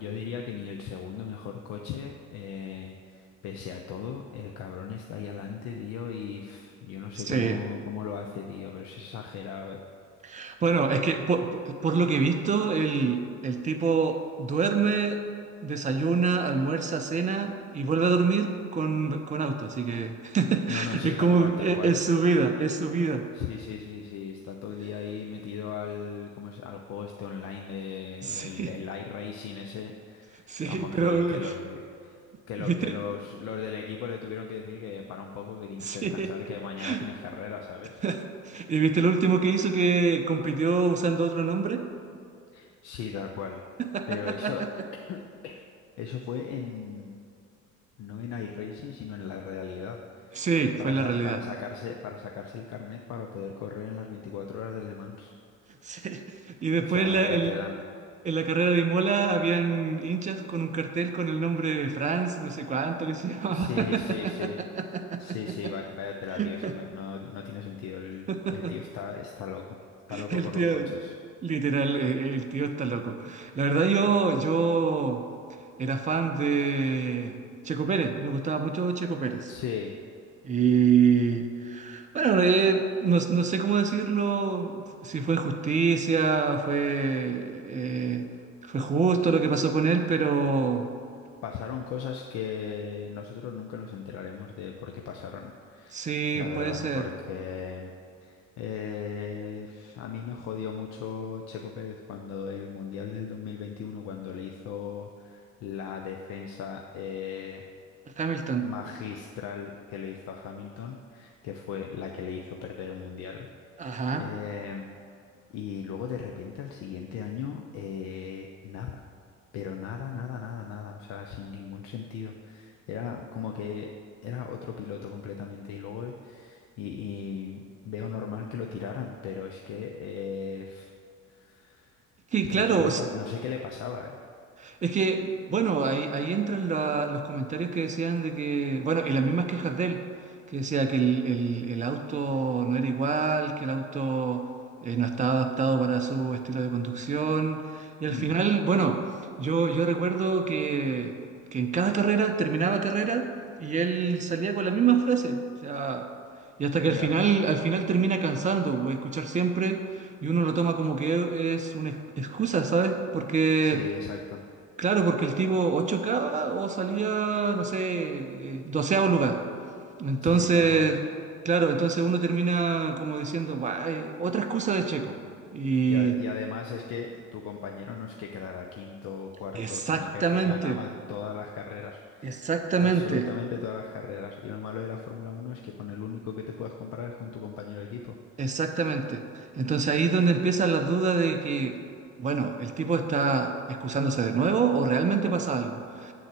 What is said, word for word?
Yo diría que ni el segundo mejor coche, eh, pese a todo, el cabrón está ahí adelante, tío, y yo no sé Sí. cómo, cómo lo hace, tío, pero es exagerado. Bueno, es que por, por lo que he visto, el, el tipo duerme, desayuna, almuerza, cena y vuelve a dormir con, con auto. Así que No, no, sí, es tal cual, como, tal es, es cual. su vida, es su vida. Sí, sí, sí, sí, está todo el día ahí metido al, ¿cómo es? Al juego este online de el, el Sí, iRacing ese. sí, Vamos, pero que, que, lo- que, lo- que ¿viste? los, los del equipo le tuvieron que decir que para un poco, que tienes que descansar, que Sí. mañana tienes carrera, ¿sabes? ¿Y viste lo último que hizo que compitió usando otro nombre? Sí, tal cual. Pero eso, eso fue en, no en iRacing, sino en la realidad. Sí, fue Para, la sa- para realidad. sacarse, para sacarse el carnet para poder correr en las veinticuatro horas de Le Mans. Sí. Y O después en la, sea, ya te dan. en- en la carrera de Mola habían hinchas con un cartel con el nombre de Franz, no sé cuánto que se llamaba. Sí, sí, sí. Sí, sí, vaya, vaya tela, tío. Eso no, no, no tiene sentido. El, el tío está, está loco. Está loco El por los tío, coches. literal, eh, el tío está loco. La verdad yo, yo era fan de Checo Pérez, me gustaba mucho Checo Pérez. Sí. Y bueno, eh, no, no sé cómo decirlo, si fue justicia, fue, eh, fue justo lo que pasó con él, pero Pasaron cosas que nosotros nunca nos enteraremos de por qué pasaron. La sí, puede verdad, ser. porque eh, a mí me jodió mucho Checo Pérez cuando el Mundial del dos mil veintiuno, cuando le hizo la defensa eh, Hamilton. magistral que le hizo a Hamilton, que fue la que le hizo perder el Mundial. Ajá. Eh, y luego de repente al siguiente año, eh, nada, pero nada, nada, nada, nada, o sea, sin ningún sentido. Era como que era otro piloto completamente y luego y, y veo normal que lo tiraran, pero es que eh, Y no sé qué claro, le, pa- no sé qué le pasaba, ¿eh? es que, bueno, ahí, ahí entran la- los comentarios que decían de que, bueno, y las mismas quejas de él, que decía que el, el- el auto no era igual, que el auto eh, no estaba adaptado para su estilo de conducción. Y al final, bueno, yo, yo recuerdo que, que en cada carrera, terminaba carrera, y él salía con la misma frase. O sea, y hasta que al Ya, final, al final termina cansando, pues, escuchar siempre, y uno lo toma como que es una excusa, ¿sabes? sí, Porque exacto. claro, porque el tipo o chocaba o salía, no sé, eh, doceavo lugar. Sí, tal cual. Entonces, claro, entonces uno termina como diciendo, "Buah, eh, otra excusa de Checo". Y, a- y Y además es que tu compañero no es que quedara quinto o cuarto, sino que es que exactamente, ganaba todas las carreras, exactamente. absolutamente todas las carreras. Y lo malo de la Fórmula Uno es que con el único que te puedes comparar es con tu compañero de equipo. Exactamente. Entonces ahí es donde empiezan las dudas de que, bueno, el tipo está excusándose de nuevo o realmente pasa algo.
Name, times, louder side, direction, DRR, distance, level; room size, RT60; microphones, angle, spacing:
voice 1, 0.0-9.8 20.7-22.0 23.3-32.2 32.5-38.0 42.5-43.6 44.1-44.6 45.1-45.6 46.0-47.1 48.0-50.5 50.8-55.3 56.8-57.8 63.5-64.6 64.8-69.8 70.1-71.1 79.5-79.9 91.4-97.9 98.2-107.6 108.6-113.5 113.8-114.9 115.5-119.0 119.5-123.9 124.2-130.9 131.3-132.0 132.5-134.2 148.1-148.3 156.8-157.1 163.6-164.4 170.2-170.9 175.8-182.5 182.8-188.6, left 7 dB, 40° left, 2 dB, 0.6 m, -37 dB
voice 2, 7.3-7.6 10.2-15.2 15.6-23.3 28.2-28.7 30.5-31.5 32.6-32.9 35.8-36.3 36.8-37.0 38.0-38.2 38.5-41.8 43.8-44.7 50.4-51.4 55.8-56.2 56.6-57.5 58.2-64.5 64.8-65.4 65.6-65.7 66.4-66.7 68.3-68.7 70.1-70.9 71.4-75.2 75.8-77.4 77.6-79.5 80.4-88.3 88.7-90.9 95.9-97.1 108.2-108.7 113.8-114.2 132.3-133.0 134.6-140.0 140.5-144.5 144.8-149.0 149.4-151.2 151.5-153.3 153.6-156.1 156.6-163.8 164.8-169.4 170.0-171.0 171.4-175.2 175.5-176.2 179.6-180.8 182.2-183.3 188.4-191.8 192.2-196.1, right 5 dB, 20° right, 7 dB, 0.5 m, -26 dB
7.6 x 3.9 x 6.1 m, 2.4 s
figure-of-eight pair, 60°, 40 cm